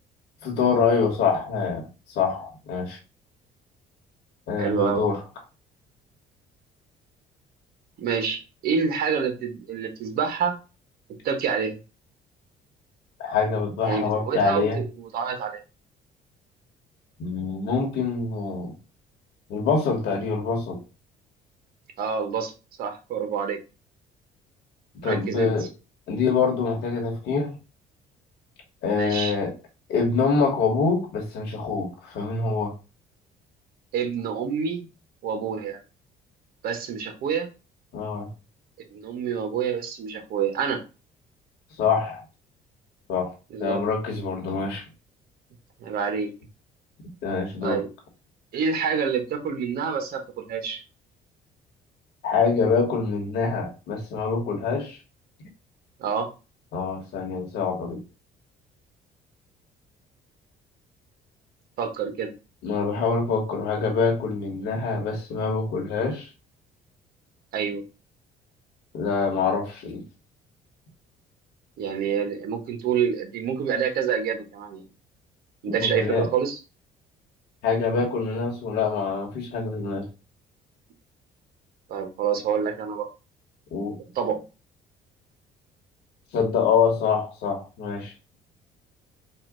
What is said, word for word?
فطار، أيوة صح، آه صح ماشي. آه حلو أوي. دورك. ماشي، إيه الحاجة اللي بت- اللي بتذبحها وبتبكي عليها؟ حاجة يعني بذبحها وأبكي بتموتها وبت- عليها. وبتعيط عليها. مم، ممكن آه، البصل تقريبا، البصل. اه البصل صح، برافو عليك. طب ركز انت. آه، دي برضو محتاجة تفكير. ماشي. آه ابن أمك وأبوك بس مش أخوك، فمين هو؟ ابن امي وابويا بس مش اخويا. آه ابن امي وابويا بس مش اخويا، انا. صح. صح، لا بالظبط. مركز برضو، ماشي. عيب عليك. ماشي طيب، دورك. ايه الحاجة اللي بتاكل منها بس ما بتاكلهاش؟ حاجة باكل منها بس ما باكلهاش. اه. اه ثانية، صعبة دي. فكر كده. ما بحاول أفكر، حاجة باكل منها بس ما باكلهاش. ايوه. لا معرفش دي. يعني ممكن تقول دي، ممكن يبقى لها كذا اجابة كمان يعني. ما عندكش اي فكرة لا، خالص. حاجة باكل منها بس لا، ما فيش حاجة في دماغي. طيب خلاص هقول لك انا بقى. طبق. تصدق اه، صح صح ماشي.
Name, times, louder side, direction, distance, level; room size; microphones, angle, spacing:
voice 1, 0.4-1.9 2.1-3.0 4.5-5.2 13.2-14.8 17.2-18.7 19.5-20.8 25.0-25.7 26.1-27.5 28.8-29.5 29.9-32.7 37.9-38.3 41.8-42.2 43.1-43.3 43.6-44.8 47.2-47.8 52.2-55.0 56.7-58.0 62.6-66.3 68.9-70.0 75.6-76.3 77.6-80.0 83.7-84.0 86.3-88.3, left 5 dB, 80° left, 1.6 m, -25 dB
voice 2, 4.6-5.0 8.0-10.5 11.1-11.7 13.9-15.6 22.0-22.5 22.8-23.6 25.0-25.6 28.9-29.3 33.9-34.9 35.2-35.8 36.6-37.5 38.9-40.8 43.5-43.8 45.8-46.3 47.6-47.9 48.5-50.8 56.0-56.3 61.8-62.3 67.5-67.8 71.8-74.8 75.6-76.6 81.9-83.1 84.1-84.4, right 6 dB, 65° right, 1.1 m, -27 dB
4.2 x 2.5 x 3.8 m
cardioid pair, 110°, 17 cm